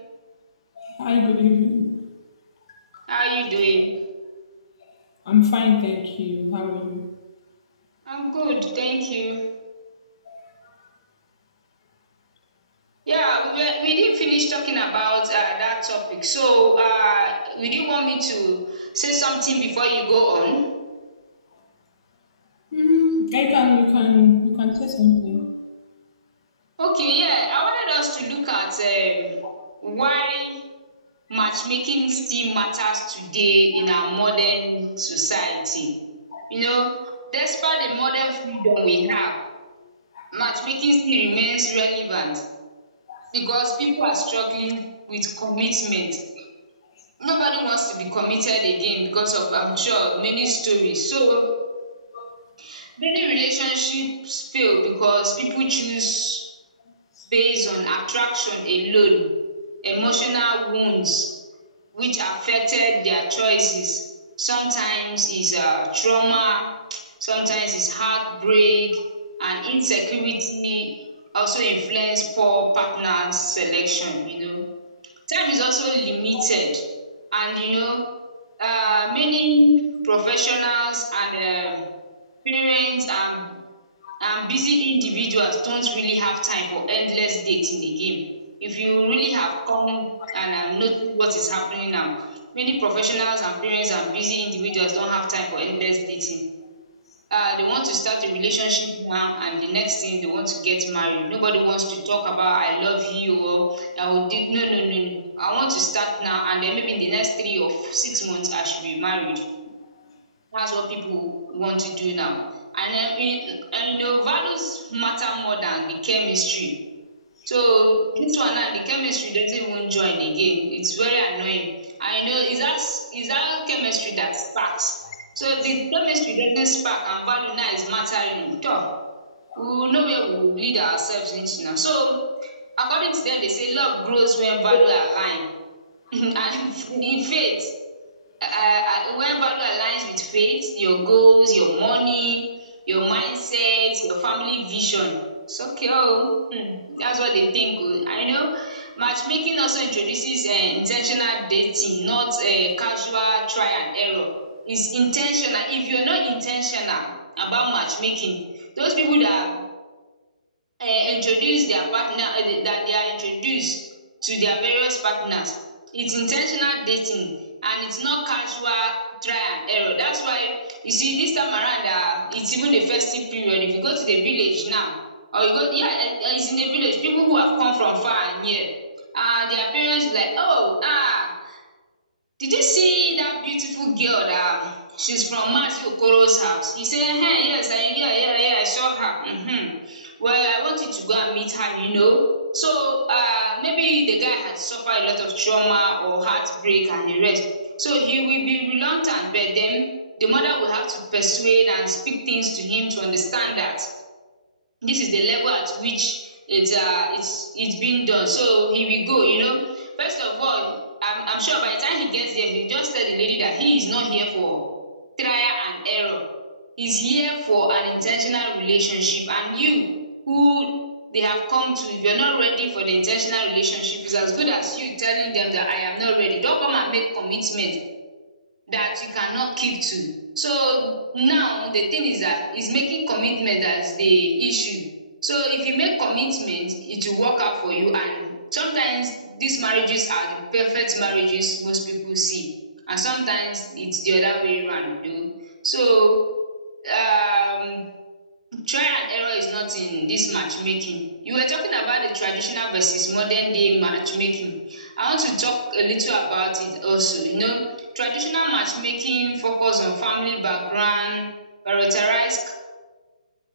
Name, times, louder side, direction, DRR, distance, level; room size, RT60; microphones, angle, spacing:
voice 1, 0.8-2.1 5.3-7.1 10.3-10.4 22.7-25.7 33.7-33.9 36.3-36.4 37.7-37.8 39.1-39.2 40.2-40.3 43.1-43.2 50.4-50.5 52.1-52.3 57.2-57.3 74.0-74.1 76.3-76.4 84.0-84.2 123.5-123.6 129.5-129.7 134.7-134.8, left 7 dB, 35° left, 4 dB, 2.0 m, -20 dB
voice 2, 3.1-3.9 8.1-9.4 13.1-20.6 26.8-29.3 29.8-30.6 31.3-35.9 36.5-39.3 40.3-42.4 43.3-44.8 45.1-46.1 46.4-46.5 47.2-51.5 52.6-56.4 57.3-59.3 59.8-61.3 61.9-64.0 64.4-68.9 69.4-71.0 71.3-74.6 75.3-76.8 77.3-78.0 78.6-79.8 80.0-81.8 82.4-83.6 84.2-88.2 88.6-90.1 90.3-92.3 92.5-96.4 97.3-109.4 110.5-112.4 112.7-116.7 117.5-121.7 122.0-124.9 125.4-128.8 129.6-132.2 132.8-135.4 136.1-137.7 138.4-142.4 142.9-145.2 145.5-154.3 154.7-157.1 157.4-158.4 158.8-159.6 160.8-163.8 164.2-165.5 165.9-167.3 167.6-168.9 169.2-174.9 175.3-178.7 179.1-181.6 182.4-192.2 192.5-197.4 197.8-199.9 200.2-203.9 204.8-214.6 215.2-216.2 216.8-219.9 220.3-220.7 221.1-227.8 228.7-230.1 230.4-234.8 235.2-242.4 242.9-245.3 245.6-246.2 246.8-247.8 248.7-257.6 257.9-261.3 261.6-262.5, right 2 dB, 65° right, -1 dB, 5.9 m, -22 dB
20.5 x 7.3 x 6.4 m, 1.3 s
hypercardioid pair, 170°, 4 cm